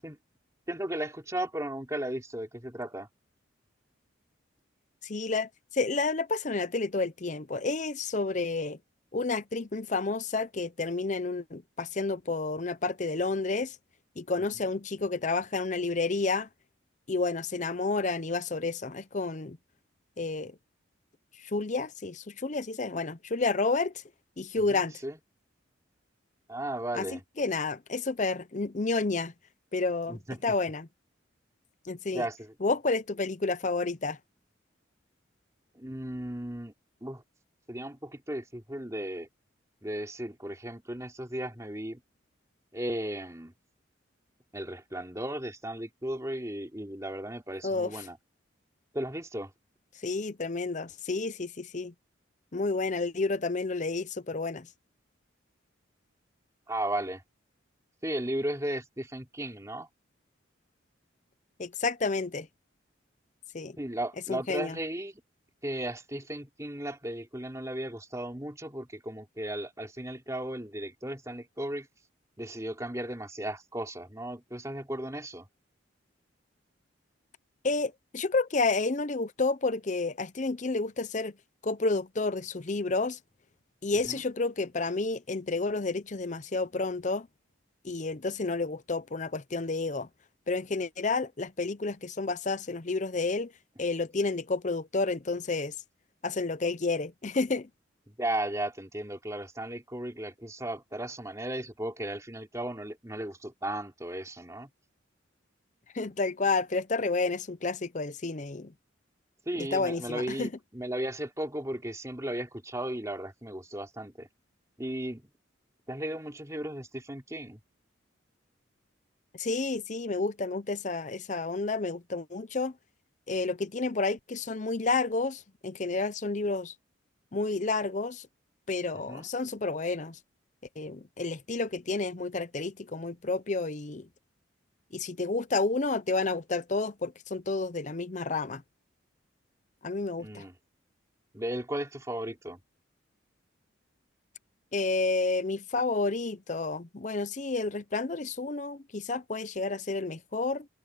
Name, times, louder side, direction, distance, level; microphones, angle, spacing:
voice 1, 0.7-3.1 14.6-14.7 24.7-25.2 26.5-27.2 30.1-30.4 32.1-32.5 35.7-36.7 37.0-37.2 37.7-39.3 39.8-42.0 42.7-43.5 44.5-48.2 48.9-49.5 56.7-57.2 58.0-59.9 63.8-65.1 65.6-71.9 72.4-75.5 84.1-84.2 98.1-104.7 109.4-114.3 114.8-115.2 115.9-117.6 129.1-129.3 140.2-140.5 141.3-142.6, right 1 dB, 15° right, 3.3 m, -35 dB
voice 2, 5.0-8.8 9.1-13.8 14.2-16.5 17.1-19.6 20.2-20.6 21.4-23.9 24.4-24.9 26.9-27.1 27.4-29.3 29.7-30.9 31.9-32.2 32.6-34.2 47.6-47.9 50.0-51.9 52.5-54.7 61.6-62.5 63.5-63.8 64.3-64.8 77.6-81.4 81.6-83.2 83.8-87.3 87.8-90.1 90.5-93.5 93.8-95.8 96.2-97.7 105.9-108.7 109.5-110.5 119.3-122.7 123.3-126.7 127.3-128.3 128.7-130.2 130.8-134.1 134.9-138.6 139.8-140.4 144.7-150.7, left 3 dB, 40° left, 0.7 m, -30 dB
head